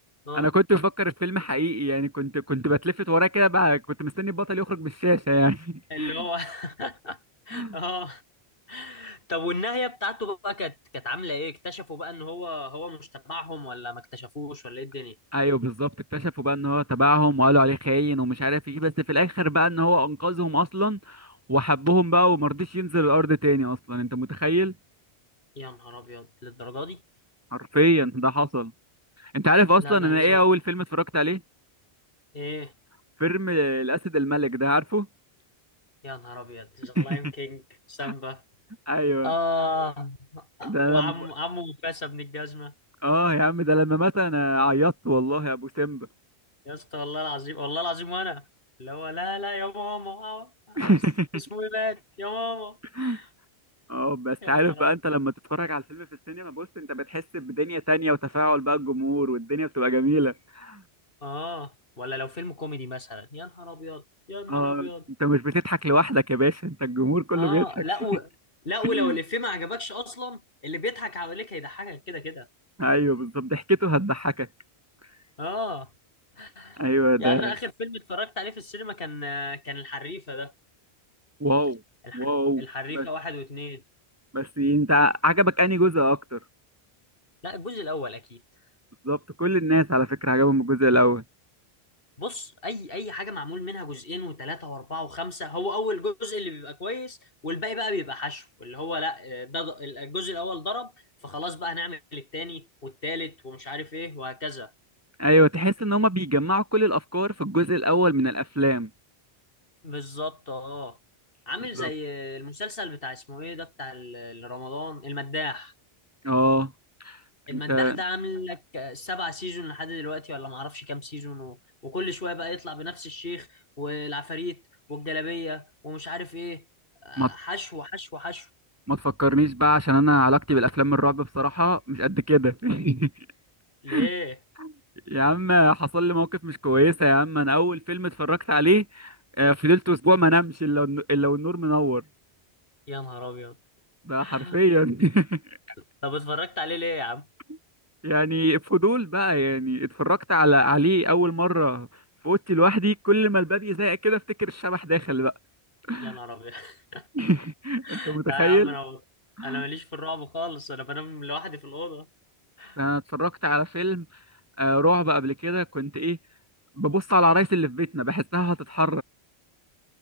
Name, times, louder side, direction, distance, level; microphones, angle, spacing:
voice 1, 0.3-6.1 7.5-7.7 15.3-24.7 27.7-28.7 29.3-31.4 33.2-35.1 37.0-37.2 38.0-38.1 38.9-39.3 40.6-41.1 43.0-46.1 50.8-51.3 53.0-53.2 53.9-60.8 64.5-64.9 65.2-67.6 68.9-69.1 72.8-74.5 76.8-77.5 81.4-81.8 82.1-82.6 82.9-83.1 84.3-86.4 89.0-91.2 105.2-108.9 111.8-111.9 116.2-116.7 117.0-117.2 117.5-118.0 127.2-127.3 128.9-133.1 133.9-134.1 135.1-142.0 144.1-145.4 148.0-151.9 152.2-155.3 155.9-156.2 157.1-158.7 159.4-159.6 162.8-164.0 164.6-166.2 166.8-169.0, equal, 15° right, 1.1 m, -22 dB
voice 2, 5.9-7.2 7.5-8.2 8.7-15.2 25.6-27.0 29.8-30.4 32.3-32.7 36.0-37.6 37.9-38.4 39.2-42.7 46.7-48.4 48.8-51.0 51.3-53.3 54.4-55.0 61.2-65.0 67.3-68.3 68.7-72.5 75.4-75.9 76.4-80.5 82.0-82.3 82.6-83.8 87.4-88.4 92.2-97.2 97.4-100.9 101.2-104.7 109.8-111.0 111.5-115.7 117.5-124.6 124.9-126.6 127.0-128.5 133.8-134.4 142.9-143.6 144.2-144.6 146.0-147.3 156.0-157.1 157.8-159.0 159.4-162.1 162.6-162.8, left 2 dB, 60° left, 3.6 m, -33 dB
omnidirectional pair, 1.1 m